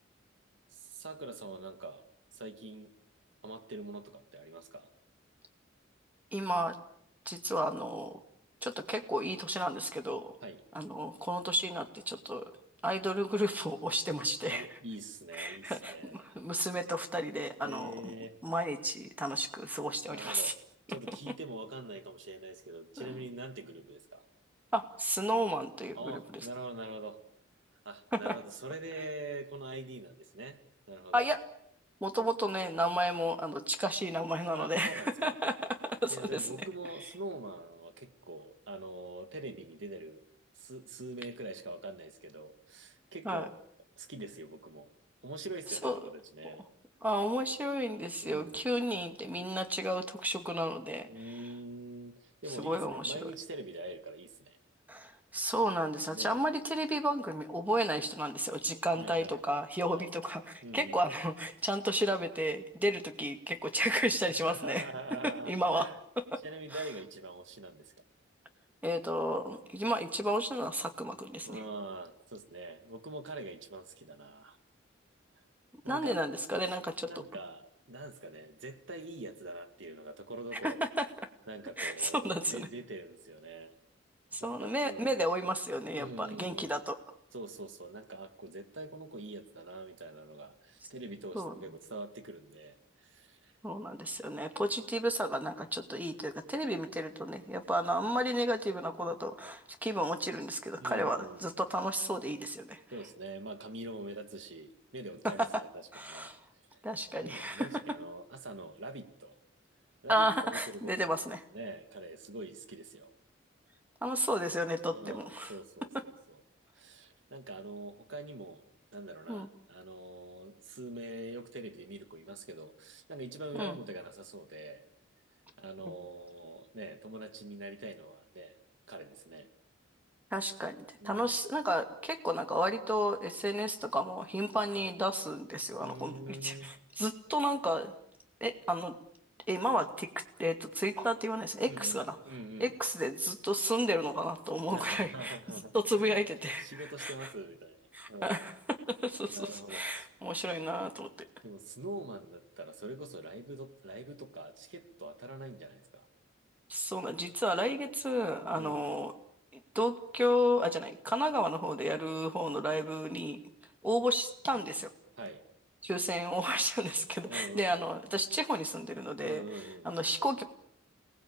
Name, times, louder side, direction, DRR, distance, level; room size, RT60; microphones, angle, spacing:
voice 1, 0.7-2.0 2.3-2.9 3.4-4.9 10.4-10.6 14.5-16.4 17.6-18.4 20.0-20.6 20.9-24.2 25.9-27.2 27.8-30.6 30.9-31.3 34.5-35.4 36.1-40.2 40.5-43.5 44.0-44.9 45.2-46.6 48.2-48.6 51.1-54.6 56.1-56.4 58.9-59.6 59.9-60.1 60.6-61.0 64.3-66.0 66.4-67.9 71.4-74.6 75.8-76.2 76.6-76.8 77.1-80.8 81.5-83.8 84.4-85.1 85.9-86.8 87.3-93.5 100.8-101.5 102.9-106.3 106.7-106.8 107.2-109.4 110.0-110.9 111.5-113.2 114.9-116.4 116.8-118.6 118.9-124.8 125.6-128.6 128.9-129.5 131.0-131.3 135.7-136.8 141.7-142.7 144.7-148.5 149.3-150.1 151.4-156.1 158.6-158.9 165.1-165.4 167.3-167.8 169.2-169.9, right 2 dB, 75° right, 8 dB, 2.6 m, -44 dB
voice 2, 6.3-6.8 7.3-8.2 8.6-10.3 10.7-12.4 12.8-14.6 15.4-18.1 18.4-20.5 21.1-21.2 23.0-23.2 24.7-26.2 28.1-28.3 31.1-31.4 32.0-35.5 35.8-36.4 43.2-43.5 45.7-46.0 47.0-51.1 52.6-53.1 54.9-64.8 65.5-65.8 66.2-66.4 66.7-66.8 68.8-71.6 75.9-77.1 80.6-81.1 81.8-82.7 84.3-87.0 91.3-91.5 93.6-102.8 105.9-106.4 106.8-107.7 110.1-111.4 114.0-115.5 119.3-119.5 123.6-123.8 130.3-137.9 138.4-138.9 139.5-140.1 140.4-142.2 142.6-145.4 145.7-147.1 147.9-151.1 156.7-159.1 159.7-163.4 163.8-164.9 165.8-170.4, equal, 10° right, 7 dB, 2.3 m, -33 dB
29.0 x 20.0 x 9.0 m, 0.71 s
head